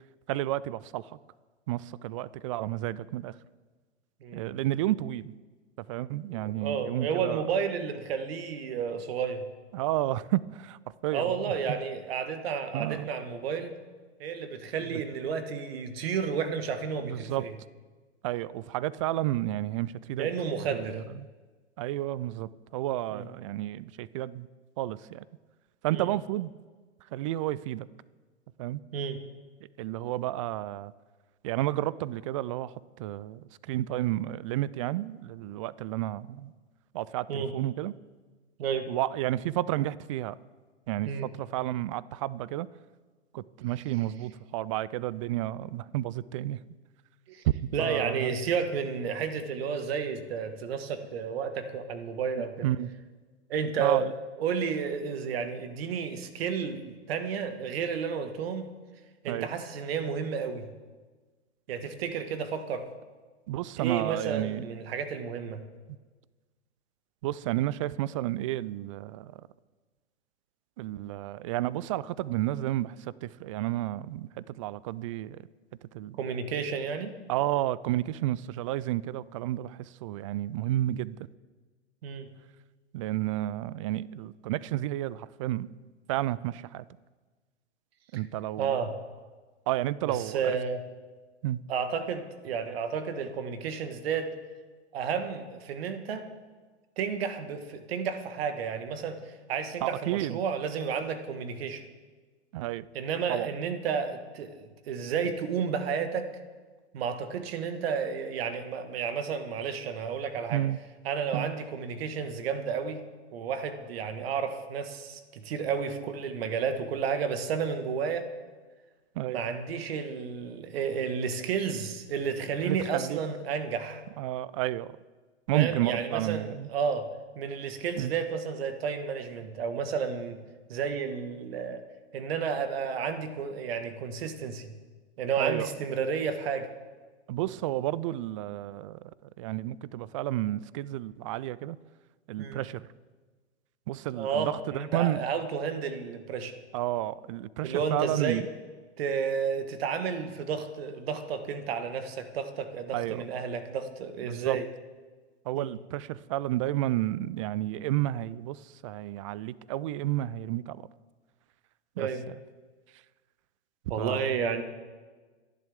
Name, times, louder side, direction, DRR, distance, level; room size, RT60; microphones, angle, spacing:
voice 1, 0.3-1.0 1.7-3.3 4.3-5.3 5.9-7.4 9.7-10.8 11.0-11.4 12.7-13.1 17.0-17.4 18.2-20.3 20.7-21.0 21.8-24.5 24.8-25.2 25.8-26.5 27.1-27.9 28.6-28.8 29.8-30.9 31.4-32.7 33.0-33.4 33.7-36.5 36.9-37.9 38.9-40.4 40.9-42.7 43.3-46.6 47.8-48.3 52.6-52.9 53.8-54.1 59.3-59.5 63.5-64.6 67.2-69.3 70.8-72.9 73.2-75.4 75.9-76.2 77.3-81.2 82.9-85.7 86.1-86.8 88.1-88.7 89.7-90.6 91.4-91.6 99.8-100.4 102.5-102.9 103.3-103.5 110.5-110.8 111.3-111.5 119.2-119.4 122.6-123.2 124.2-124.9 125.5-126.7 128.0-128.1 135.4-135.7 137.3-139.0 139.4-141.8 142.3-142.8 143.9-144.5 144.9-145.2 146.7-148.4 152.9-153.2 154.3-154.6 155.5-158.6 158.8-160.8 162.0-162.1 164.0-164.3, right 14 dB, 30° right, 20 dB, 0.3 m, -31 dB
voice 2, 4.2-4.5 6.3-9.4 11.1-13.7 14.2-17.5 20.2-21.0 23.1-23.3 25.9-26.1 28.9-29.2 37.3-37.5 38.6-38.9 41.0-41.3 43.9-44.0 47.3-47.4 47.7-52.7 53.5-58.7 59.2-60.7 61.7-62.9 63.8-65.6 76.2-77.1 82.0-82.3 88.6-88.9 90.0-90.8 91.7-94.4 94.9-96.3 97.0-101.8 102.9-106.3 106.9-110.6 111.0-113.0 113.3-118.3 119.3-124.0 125.5-130.4 130.7-131.8 132.1-134.7 135.2-136.7 142.4-142.6 144.1-146.6 147.6-148.5 149.0-154.7 155.5-155.7 162.0-162.2 163.9-164.6, right 6 dB, 55° right, 8 dB, 1.7 m, -32 dB
26.5 x 11.0 x 3.6 m, 1.4 s
hypercardioid pair, 115°, 35 cm